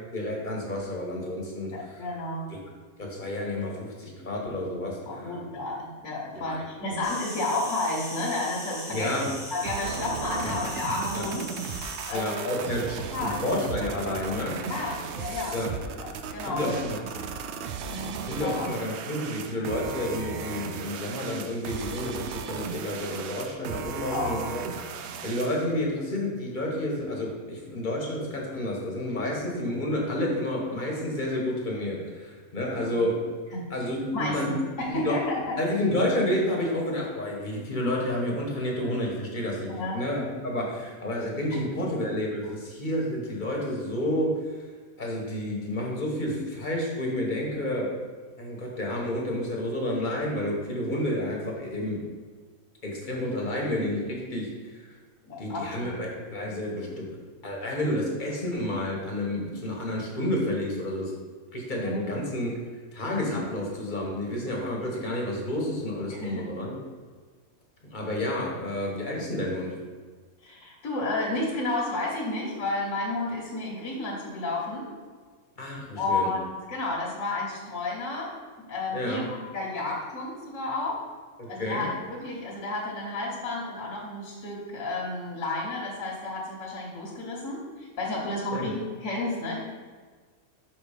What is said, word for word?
direkt ans Wasser, und ansonsten, Ja, genau. ja, vor zwei Jahren ja mal fünfzig Grad oder so was. Oh, da der vor allem Ja. der Sand ist ja auch heiß, ne? Da das das vergessen Ja. wir haben ja Staumager und der arme Hund, Ja, äh auch der ja. Bordstein allein, ne? Ja, ja, ja. Ja. Genau. Stimmt, wie viele Leute im im im Sommer dann irgendwie die Leute, die interessieren die Leute hier sind, also ich in Deutschland ist es ganz anders. Da sind meistens im Grunde alle immer meistens sehr, sehr gut trainiert, ne? Also also Meistens. man als ich in Deutschland gelebt habe, habe ich auch gedacht: „Boah, wie viele Leute haben hier untrainierte Hunde, ich verstehe das nicht“, Ja. ne? Aber aber seitdem ich in Portugal lebe, ist es hier sind die Leute so also die die machen so viel falsch, wo ich mir denke: „Mein Gott, der arme Hund, der muss ja sowieso dann leiden“, weil viele Hunde ja einfach eben extrem drunter leiden, wenn die nicht richtig die die haben ja beispielsweise bestimmt allein wenn du das Essen mal an 'nem zu 'ner anderen Stunde verlegst oder so, das bricht dann den ganzen Tagesablauf zusammen. Die wissen ja auf einmal plötzlich gar nicht, was los ist und alles drum und dran. Aber ja, äh, wie alt ist 'n dein Hund? Du, äh, nichts Genaues weiß ich nicht, weil mein Hund ist mir in Griechenland zugelaufen. Ach, wie schön. Und genau, das war ein Streuner, äh, Ja. Jagdhund sogar auch. Also der Okay. hatte wirklich also der hatte 'nen Halsband und auch noch 'n Stück, ähm, Leine. Das heißt, der hat sich wahrscheinlich losgerissen. Ich weiß nicht, ob du das vom Griechen kennst, ne?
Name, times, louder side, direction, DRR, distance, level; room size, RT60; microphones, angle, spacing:
voice 1, 0.1-2.0 3.0-5.5 6.3-6.6 6.9-7.0 8.9-9.3 10.4-10.5 11.1-11.3 12.1-14.6 15.5-15.7 16.5-17.0 18.2-24.6 25.0-33.2 33.7-34.5 34.8-35.2 35.6-44.6 45.0-47.9 48.4-52.0 52.8-54.9 55.4-57.1 57.4-61.1 61.5-62.5 62.9-66.7 67.8-69.7 75.6-76.3 78.9-79.2 81.4-81.9 88.5-88.7, left 1 dB, 35° left, -2 dB, 1.3 m, -30 dB
voice 2, 1.7-2.5 5.0-9.2 9.5-11.5 12.1-12.4 13.1-13.6 14.6-15.6 16.0-17.3 17.8-18.6 24.1-24.5 29.5-29.7 32.7-33.0 33.5-33.7 34.1-35.6 39.7-40.0 41.5-41.8 55.3-56.0 61.8-62.1 63.3-63.5 66.1-66.5 70.4-74.9 75.9-78.3 78.6-81.0 81.5-89.6, left 2 dB, 65° left, -4 dB, 1.6 m, -32 dB
Insect, 7.0-12.1, equal, ahead, 0.9 m, -40 dB
sound 1, 9.6-25.6, right 6 dB, 65° right, 0.7 m, -36 dB
6.2 x 4.4 x 4.9 m, 1.5 s
omnidirectional pair, 1.5 m